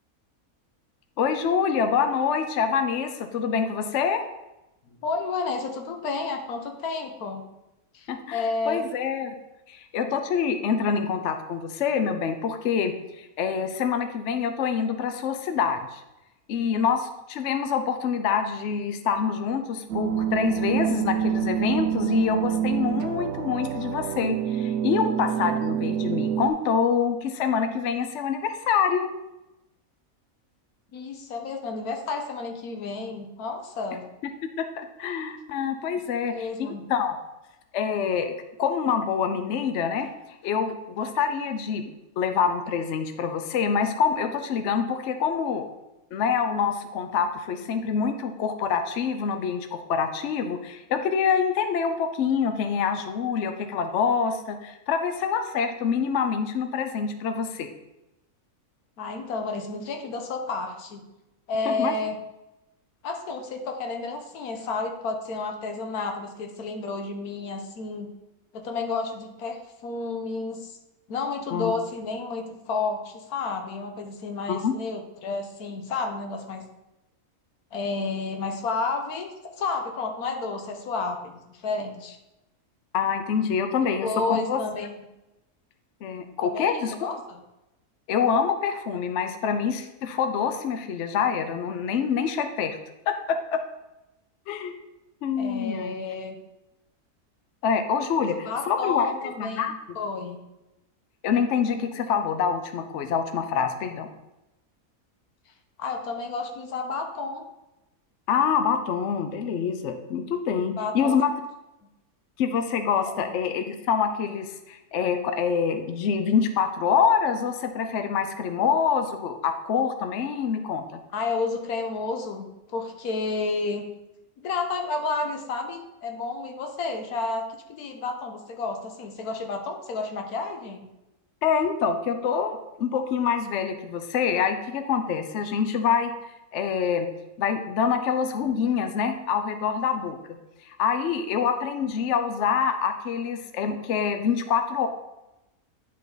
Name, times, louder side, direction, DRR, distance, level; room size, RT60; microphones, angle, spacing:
voice 1, 1.2-4.2 8.1-8.4 8.7-9.3 9.7-16.0 16.5-29.1 34.4-37.2 37.7-38.3 38.6-40.1 40.4-41.8 42.2-45.7 46.1-57.7 61.7-61.9 71.5-71.7 74.5-74.7 82.9-84.6 86.0-86.9 88.1-92.8 93.1-93.6 94.5-94.7 95.2-96.0 97.6-99.7 101.2-104.1 108.3-111.3 112.4-120.8 131.4-136.1 136.5-137.1 137.4-140.2 140.7-144.9, left 6 dB, 65° left, 7 dB, 0.8 m, -26 dB
voice 2, 4.9-7.5 7.9-8.9 30.9-34.0 36.3-36.8 59.0-61.0 61.5-62.2 63.0-68.1 68.5-70.8 71.1-76.6 77.7-79.3 79.6-82.2 84.0-85.0 86.4-87.4 95.4-96.4 98.2-100.4 105.8-107.4 110.8-111.1 113.1-113.3 121.1-123.9 124.4-130.8, left 3 dB, 80° left, 4 dB, 1.4 m, -31 dB
sound 1, 19.9-26.5, right 9 dB, 70° right, 1.0 m, -27 dB
10.0 x 3.7 x 3.9 m, 0.96 s
omnidirectional pair, 1.6 m